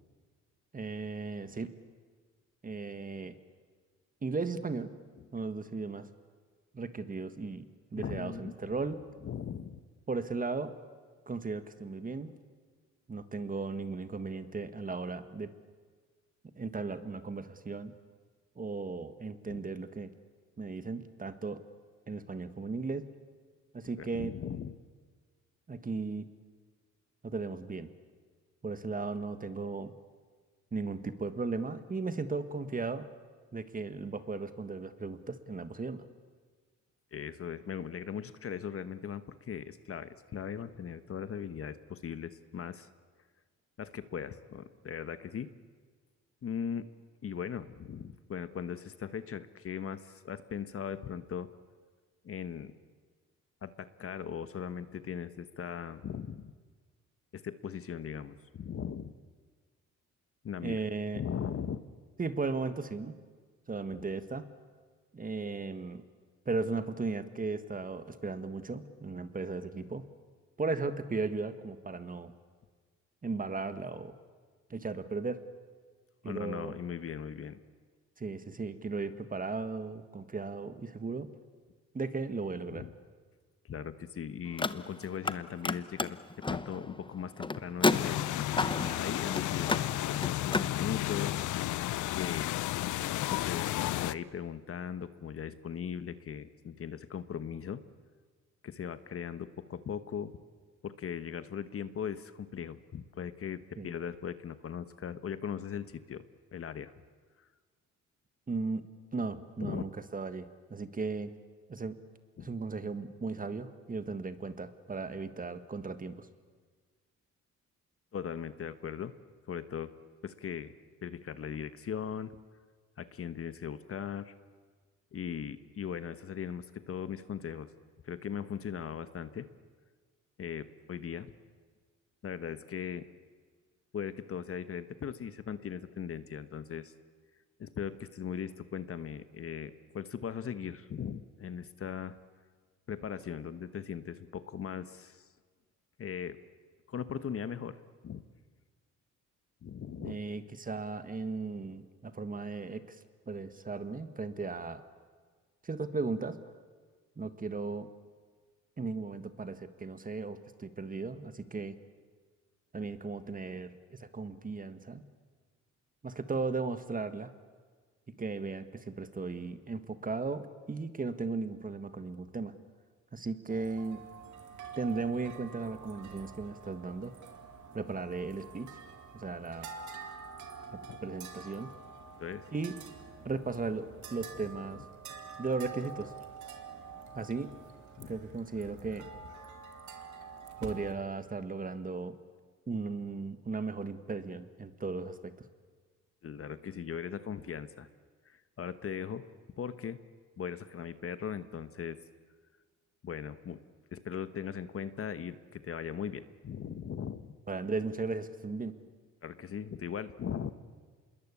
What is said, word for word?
Eh, sí. Eh, inglés y español son los dos idiomas requeridos y deseados en este rol. Por ese lado, considero que estoy muy bien. No tengo ningún inconveniente a la hora de entablar una conversación o entender lo que me dicen, tanto en español como en inglés. Así que aquí lo tenemos bien. Por ese lado no tengo ningún tipo de problema y me siento confiado de que él va a poder responder las preguntas en ambos idiomas. Eso es, me alegra mucho escuchar eso realmente, Juan, porque es clave, es clave mantener todas las habilidades posibles, más las que puedas, ¿no? De verdad que sí. Mm, y bueno, bueno, ¿cuándo es esta fecha? ¿Qué más has pensado de pronto en atacar o solamente tienes esta, esta posición, digamos, una mira? Eh, sí, por el momento sí, solamente esta. Em, pero es una oportunidad que he estado esperando mucho en una empresa de ese equipo. Por eso te pido ayuda como para no embarrarla o echarla a perder. No, no, no, y muy Quiero, bien, muy bien. sí, sí, sí, quiero ir preparado, confiado y seguro de que lo voy a lograr. Claro que sí, y un consejo adicional también es llegar de pronto un poco más temprano de lo ahí, es decir, unos quince minutos, que no se estén por ahí preguntando, como ya disponible, que se entienda ese compromiso que se va creando poco a poco, porque llegar sobre el tiempo es complejo. Puede que te Sí. pierdas, puede que no conozcas, o ya conoces el sitio, el área. Mm, no, no, nunca he estado allí. Así que ese es un consejo muy sabio y lo tendré en cuenta para evitar contratiempos. Totalmente de acuerdo. Sobre todo, pues que verificar la dirección, a quién tienes que buscar. Y, y bueno, esos serían más que todo mis consejos. Creo que me han funcionado bastante eh, hoy día. La verdad es que puede que todo sea diferente, pero sí se mantiene esa tendencia. Entonces, espero que estés muy listo. Cuéntame, eh, ¿cuál es tu paso a seguir en esta preparación donde te sientes un poco más eh, con oportunidad mejor? Eh, quizá en la forma de expresarme frente a ciertas preguntas. No quiero en ningún momento parecer que no sé o que estoy perdido, así que también como tener esa confianza, más que todo demostrarla y que vean que siempre estoy enfocado y que no tengo ningún problema con ningún tema. Así que tendré muy en cuenta las recomendaciones que me estás dando. Prepararé el speech, o sea, la, la presentación Entonces, y repasaré lo- los temas de los requisitos. Así, creo que considero que podría estar logrando un- una mejor impresión en todos los aspectos. claro que sí, yo veré esa confianza. Ahora te dejo porque voy a ir a sacar a mi perro, entonces, bueno, mu- espero lo tengas en cuenta y que te vaya muy bien. Para Andrés, muchas gracias, que estén bien. Claro que sí, tú igual.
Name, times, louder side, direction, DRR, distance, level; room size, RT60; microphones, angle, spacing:
voice 1, 0.7-1.7 2.6-3.3 4.2-4.9 5.3-6.1 6.7-9.0 10.1-10.7 11.3-12.3 13.1-15.5 16.6-17.9 18.6-20.1 20.6-21.6 22.1-23.1 23.7-24.3 25.7-26.3 27.2-27.9 28.6-29.9 30.7-33.1 33.5-36.0 60.6-61.2 62.2-63.2 63.7-64.5 65.1-66.0 66.5-70.0 70.6-72.3 73.2-74.1 74.7-75.4 76.2-76.7 78.2-81.3 81.9-82.9 103.8-103.9 108.5-108.8 109.1-111.3 111.7-112.0 112.4-116.3 150.0-153.0 153.3-154.8 155.6-156.4 157.2-157.9 158.8-161.8 162.7-165.0 166.0-167.3 168.2-172.5 173.1-174.0 174.8-177.1 177.7-178.7 179.1-179.7 180.7-181.7 182.5-182.8 183.3-184.8 185.4-186.1 187.2-187.5 188.1-189.1 190.6-192.2 192.7-195.3 207.5-208.7, right 4 dB, 30° right, 11 dB, 1.6 m, -36 dB
voice 2, 8.0-8.5 9.2-9.8 19.5-19.6 24.0-24.8 37.1-42.9 43.8-45.5 46.4-46.9 47.2-51.5 52.2-52.7 53.6-56.5 57.3-59.1 60.4-60.8 61.1-61.8 63.9-64.1 76.2-77.6 82.7-82.9 83.6-89.7 90.2-91.4 92.1-92.5 93.3-97.8 98.6-100.3 100.8-106.2 106.5-106.9 109.6-109.8 112.4-112.5 118.1-119.1 119.5-119.9 120.2-120.7 121.0-122.4 123.0-124.3 125.1-127.7 128.0-129.5 130.4-131.3 132.2-133.1 133.9-136.9 137.6-142.2 142.9-145.2 146.0-146.4 146.9-148.2 149.6-150.1 180.9-181.0 182.2-182.5 188.0-188.1 196.2-197.9 198.3-199.2 199.6-200.0 200.4-202.0 203.0-203.6 203.9-207.3 209.2-210.5, left 8 dB, 50° left, 13 dB, 1.1 m, -39 dB
Car, 84.5-85.4 85.6-90.7, left 3 dB, 15° left, 0.8 m, -32 dB
sound 1, 87.9-94.1, left 15 dB, 80° left, 0.7 m, -32 dB
sound 2, 173.5-190.9, right 6 dB, 75° right, 2.5 m, -47 dB
26.5 x 21.0 x 8.5 m, 1.5 s
cardioid pair, 90°, 30 cm